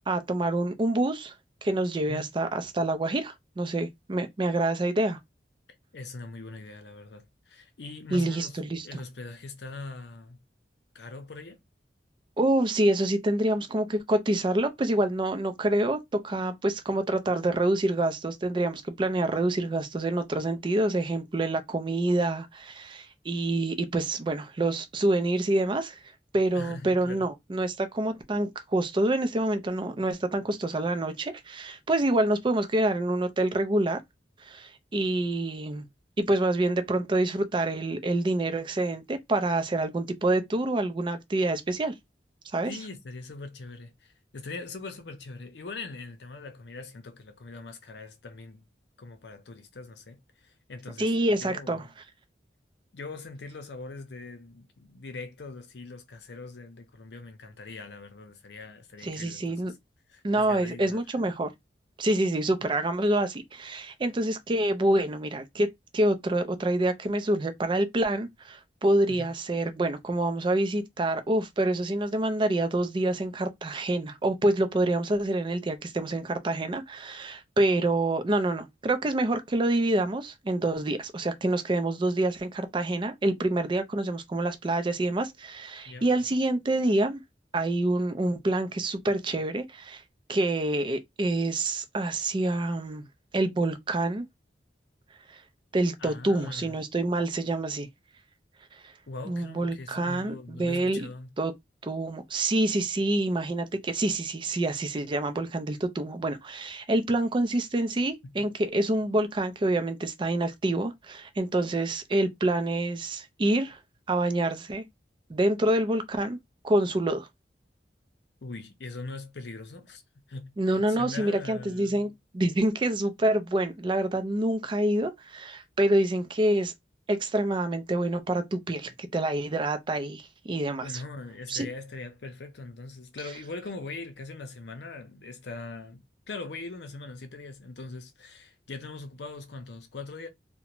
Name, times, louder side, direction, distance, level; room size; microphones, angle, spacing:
voice 1, 0.1-1.3 1.6-5.2 8.1-8.8 12.4-26.0 26.3-34.0 34.4-35.9 36.2-41.9 42.5-42.7 51.0-51.8 59.0-59.7 60.2-61.5 62.0-87.2 87.5-90.0 90.3-93.0 93.3-94.2 95.3-95.4 95.7-97.9 98.8-98.9 99.3-101.1 101.4-101.5 101.8-113.8 114.1-114.8 115.3-116.4 116.6-117.3 120.6-126.7 127.1-131.0 131.5-131.7, right 1 dB, 30° right, 0.4 m, -27 dB
voice 2, 5.9-10.4 10.9-11.6 26.5-27.3 42.6-48.7 49.0-51.1 51.4-51.9 52.9-59.7 60.1-61.0 69.1-69.3 85.9-86.1 96.0-96.8 99.1-101.3 118.4-120.0 120.3-122.1 130.8-140.3, left 3 dB, 70° left, 0.6 m, -41 dB
2.5 x 2.1 x 2.9 m
head